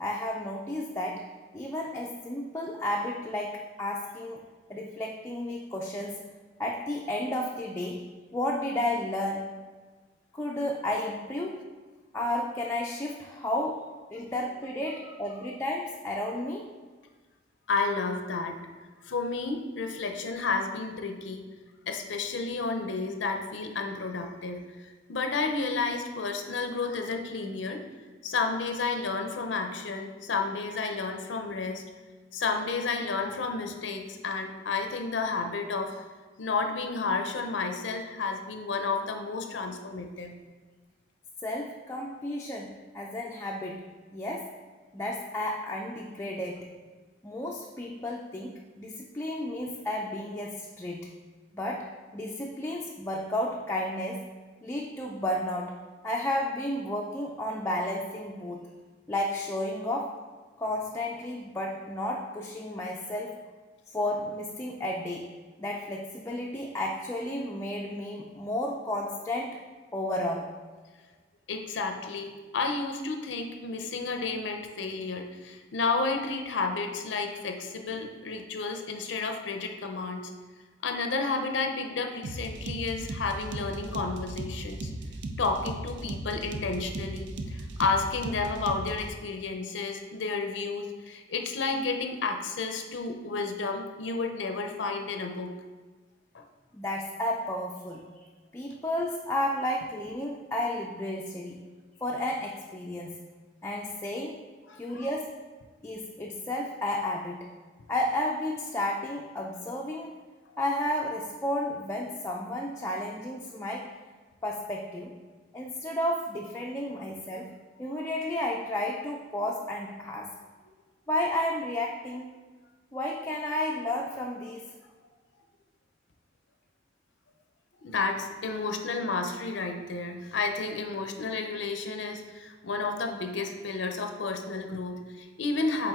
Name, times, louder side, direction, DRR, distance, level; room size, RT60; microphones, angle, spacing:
voice 1, 0.0-1.2 1.5-4.4 4.7-6.2 6.6-9.5 10.3-11.6 12.1-16.7 41.4-44.5 44.9-46.7 47.2-51.1 51.5-54.3 54.6-55.8 56.0-58.7 59.1-60.2 60.6-63.4 63.9-65.3 65.6-69.6 69.9-70.5 96.7-98.1 98.5-101.6 102.0-103.2 103.6-104.4 104.7-105.3 105.8-107.5 107.9-110.2 110.6-113.9 114.4-115.1 115.5-117.5 117.8-120.3 121.1-122.3 122.9-124.7, left 1 dB, 15° left, -2 dB, 0.4 m, -32 dB
voice 2, 17.7-18.6 19.0-21.4 21.9-24.6 24.8-27.8 28.2-31.8 32.3-36.0 36.4-40.4 71.5-80.3 80.8-84.9 85.4-95.5 96.3-96.4 104.7-105.1 127.8-135.9, left 4 dB, 85° left, 4 dB, 0.6 m, -31 dB
sound 1, 82.2-89.1, right 2 dB, 70° right, 0.5 m, -37 dB
8.0 x 3.5 x 3.6 m, 1.4 s
head